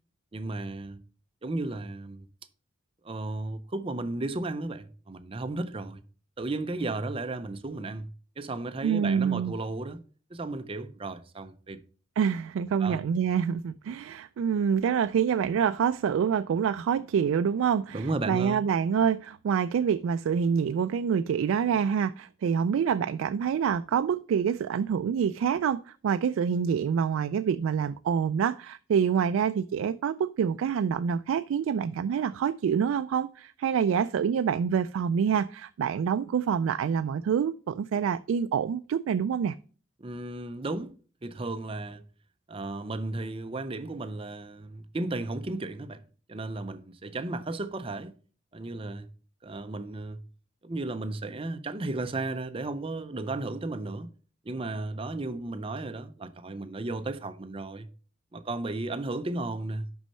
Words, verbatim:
Nhưng mà, giống như là, ờ, khúc mà mình đi xuống ăn á bạn, mà mình đã hông thích rồi, tự dưng cái giờ đó lẽ ra mình xuống mình ăn, cái xong cái thấy bạn đó ngồi thù Ừm. lù đó, cái xong mình, kiểu, rồi xong phim. À, công Đó. nhận nha. Ừm, chắc là khiến cho bạn rất là khó xử và cũng là khó chịu, đúng hông? Đúng rồi bạn Vậy, ơi. à, bạn ơi, ngoài cái việc mà sự hiện diện của cái người chị đó ra ha, thì hổng biết là bạn cảm thấy là có bất kỳ cái sự ảnh hưởng gì khác hông? Ngoài cái sự hiện diện và ngoài cái việc mà làm ồn đó, thì ngoài ra thì chị ấy có bất kỳ một cái hành động nào khác khiến cho bạn cảm thấy là khó chịu nữa hông hông? Hay là giả sử như bạn về phòng đi ha, bạn đóng cửa phòng lại là mọi thứ vẫn sẽ là yên ổn một chút nè, đúng hông nè? Ừm, đúng, thì thường là, ờ, mình thì quan điểm của mình là kiếm tiền hổng kiếm chuyện á bạn, cho nên là mình sẽ tránh mặt hết sức có thể. Ờ, như là, ờ, mình, ờ, giống như là, mình sẽ tránh thiệt là xa ra để hông có đừng có ảnh hưởng tới mình nữa. Nhưng mà đó, như mình nói rồi đó, là trời ơi, mình đã vô tới phòng mình rồi, mà còn bị ảnh hưởng tiếng ồn nè.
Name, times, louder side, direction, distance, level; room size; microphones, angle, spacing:
voice 1, 0.3-1.0 1.4-2.3 3.0-6.0 6.4-8.1 8.4-10.0 10.3-11.8 12.8-13.0 17.9-18.7 40.0-40.9 41.2-42.0 42.5-46.0 46.3-48.1 48.5-49.1 49.4-50.2 50.6-54.1 54.4-57.9 58.3-59.9, right 2 dB, 25° right, 0.5 m, -34 dB
voice 2, 8.8-9.5 12.2-39.5, right 7 dB, 85° right, 0.3 m, -26 dB
6.1 x 5.4 x 5.4 m
head